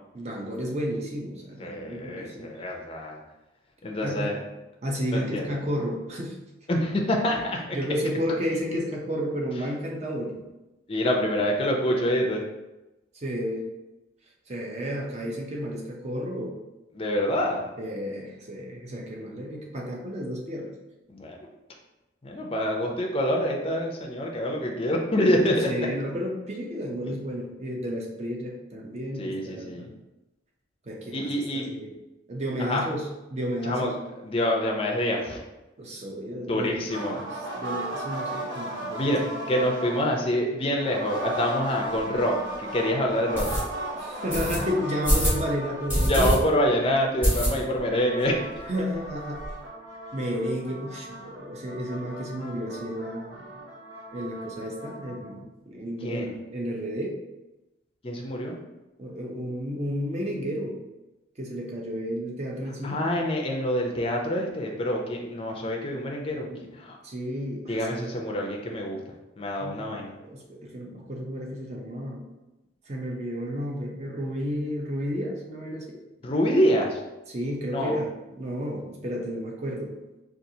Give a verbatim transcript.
Bangor es buenísimo, o sea, Sí, realmente sí, sí. o sea, entonces, Caco. Así no digan que es entiendo. cacorro. Yo no sé por qué dicen que es cacorro, pero va encantador. Y la primera vez que lo escucho, ¿viste? Sí, sí, acá dicen que el man es cacorro. De verdad. Eh, sí, o sea, que el man le patea con las dos piernas. Bueno, bueno, para gusto y color, ahí está el señor, que haga lo que quiera. Sí, no, pero pille que Bangor es bueno. Eh, de la Espriella también Sí, sí, sí. está. ¿Quién Y, más está y, y, así? Diomedes ajá, Ros, Diomedes chamo, Díaz. Dios, Dios me decía, Los obvios, durísimo. Diomedes. Diomedes Murray, no, Mira, buenísimo. que nos fuimos así bien lejos, estábamos ah, con rock, que querías hablar de rock. Ya vamos en vallenato. Ya vamos por vallenato y después vamos a ir por merengue. Merengue, uff, ese, ese man que se murió así en la, en la cosa esta, en, en, ¿cómo se ¿Quién? llama? En R D, ¿Quién se murió? un, un merenguero que se le cayó el teatro encima. Ah, en, en lo del teatro este, pero ¿quién? No, sabía que había un merenguero. ¿Quién? Sí, ah, Dígame si se se murió alguien que me gusta. Me ha dado una vaina. no, es que no me acuerdo cómo era que se llamaba. Se me olvidó el nombre. eh, Rubí, Rubí Díaz, ¿no era así? ¿Ruby Díaz? Sí, creo que No. era. No, espérate, no me acuerdo.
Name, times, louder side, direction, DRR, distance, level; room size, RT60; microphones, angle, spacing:
voice 1, 0.1-2.6 4.0-4.4 4.8-6.4 7.7-10.4 13.1-13.7 14.5-16.5 17.8-20.7 25.7-29.9 30.9-31.9 32.3-33.9 35.8-36.9 37.2-39.2 39.5-39.6 44.0-46.6 48.7-49.5 50.1-53.6 54.1-57.2 59.0-60.8 61.4-63.0 66.5-66.6 67.0-68.1 69.6-72.3 72.9-76.0 77.3-79.9, equal, 35° right, -1 dB, 0.5 m, -32 dB
voice 2, 1.6-3.2 3.8-4.4 5.1-5.5 6.7-7.8 10.9-12.4 16.9-17.6 21.1-21.4 22.2-25.7 27.1-27.2 29.2-29.9 31.1-31.7 32.6-32.8 33.6-33.9 34.2-35.4 36.4-37.2 39.0-39.2 39.5-42.3 42.6-43.5 46.1-48.4 56.0-56.3 58.0-58.6 62.8-66.5 66.7-67.0 67.7-69.0 69.4-70.1 76.2-77.0 77.7-78.0, equal, 30° left, 0 dB, 0.4 m, -26 dB
sound 1, 36.9-40.3 40.8-46.9 47.2-55.4, right 1 dB, 75° right, 0.7 m, -37 dB
sound 2, 41.9-42.0 42.5-42.6 43.3-43.6 44.3-44.6 45.0-45.4 45.9-46.3 46.7-46.8 47.2-47.9 48.2-48.3 48.6-48.7 48.9-49.5, equal, 10° right, 1.0 m, -24 dB
4.1 x 2.4 x 2.7 m, 1.0 s
head